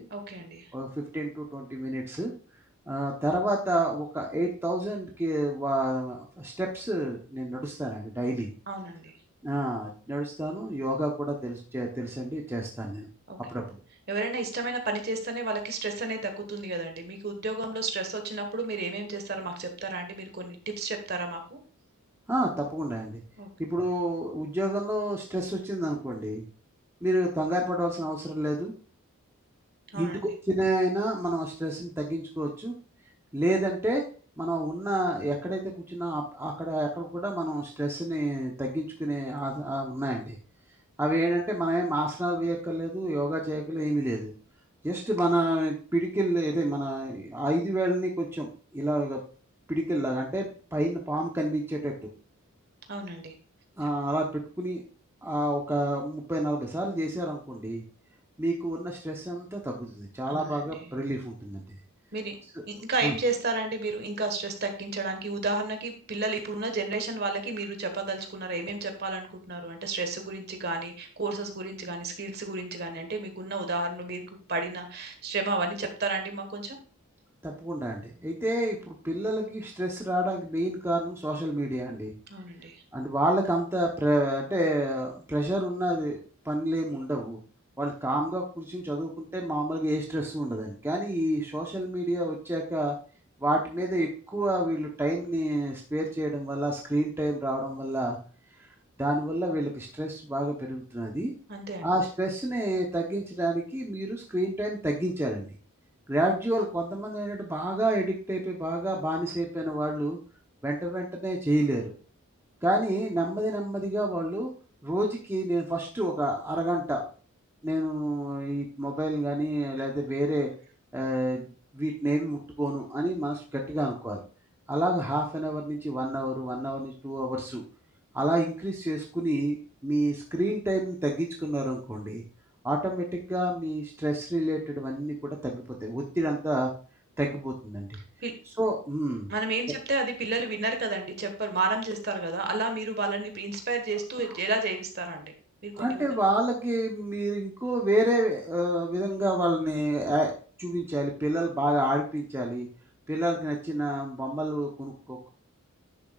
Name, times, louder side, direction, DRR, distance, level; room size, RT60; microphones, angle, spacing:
voice 1, 0.1-0.7 8.7-9.1 13.3-13.4 14.1-21.6 23.4-23.5 29.9-30.2 52.9-53.3 53.8-53.9 60.3-60.9 62.1-62.4 62.7-76.8 82.3-82.8 101.5-101.9 138.2-138.3 139.3-145.2 145.6-146.0, right 3 dB, 45° right, 6 dB, 1.5 m, -32 dB
voice 2, 0.7-2.3 2.9-8.5 9.4-13.1 13.5-13.6 22.3-23.2 23.6-26.4 27.0-28.7 29.9-32.7 33.3-34.0 34.4-40.4 41.0-44.3 44.8-49.2 49.7-52.1 53.8-54.8 55.2-57.8 58.4-61.6 63.0-63.1 77.4-82.1 82.9-86.2 86.4-87.4 87.8-93.0 93.4-98.2 98.6-98.7 99.0-101.3 101.8-105.5 106.1-110.2 110.6-111.9 112.6-114.5 114.8-117.0 117.6-120.5 120.9-121.5 121.7-124.2 124.7-127.6 128.1-129.6 129.8-132.2 132.6-136.7 137.2-137.9 138.6-139.3 145.8-150.3 150.6-152.7 153.1-155.3, right 1 dB, 10° right, 0 dB, 0.9 m, -29 dB
10.5 x 6.9 x 2.4 m, 0.40 s
head